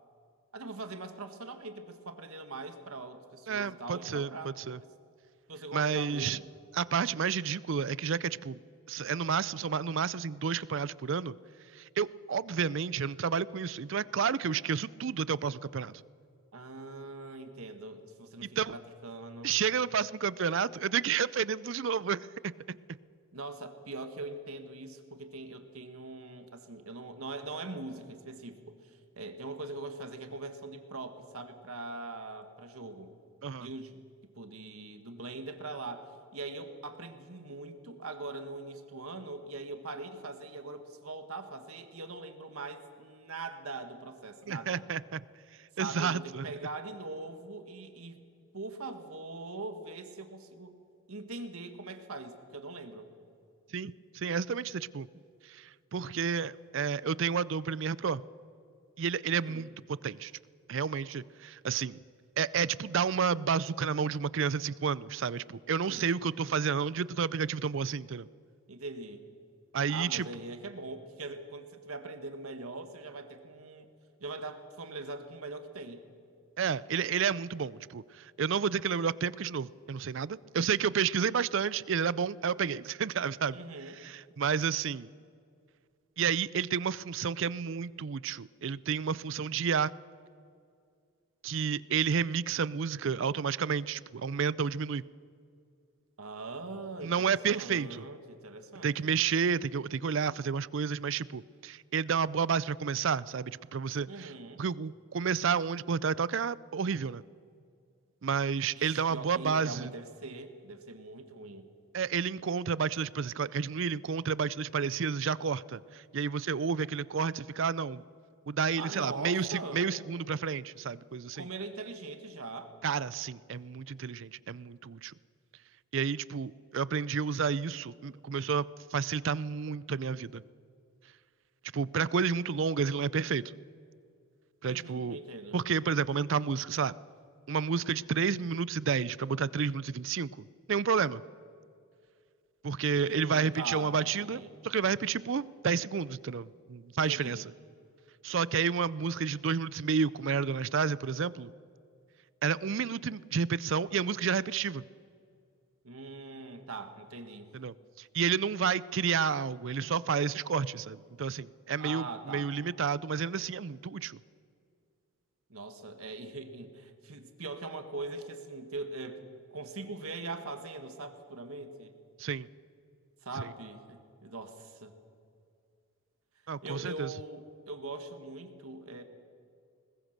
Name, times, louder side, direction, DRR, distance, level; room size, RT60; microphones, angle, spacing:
voice 1, 0.5-4.6 5.5-6.4 16.5-19.6 23.3-33.1 33.6-34.0 34.3-44.8 45.8-48.2 48.5-50.7 51.1-53.1 59.3-59.7 65.8-66.3 68.7-69.2 69.9-73.9 74.2-76.1 83.5-84.0 96.2-99.2 104.1-104.6 108.7-111.7 118.8-119.9 121.3-122.7 134.7-135.6 142.9-144.5 147.0-147.4 155.8-157.5 161.8-162.5 165.5-171.9 173.2-174.9 176.6-179.0, right 3 dB, 85° right, 8 dB, 1.7 m, -42 dB
voice 2, 3.5-4.8 5.7-6.4 6.7-8.6 8.9-11.4 11.7-16.0 18.6-18.7 19.4-22.8 33.4-33.7 44.5-45.2 45.8-46.5 53.7-55.1 55.5-58.2 59.0-60.3 60.7-62.0 62.4-68.3 69.7-70.3 76.6-83.6 84.0-85.1 86.2-89.9 91.4-95.0 97.0-98.0 98.8-104.3 104.6-107.2 108.2-109.9 111.9-118.0 118.5-121.5 122.8-125.1 125.9-128.7 128.9-130.4 131.7-133.4 134.6-135.2 135.5-136.9 137.5-140.3 140.7-141.2 142.6-147.4 148.2-151.5 152.4-154.8 157.5-164.2 172.2-172.5 173.4-173.5 176.5-177.1, right 6 dB, 60° right, 20 dB, 0.4 m, -30 dB
21.0 x 20.5 x 6.6 m, 2.3 s
head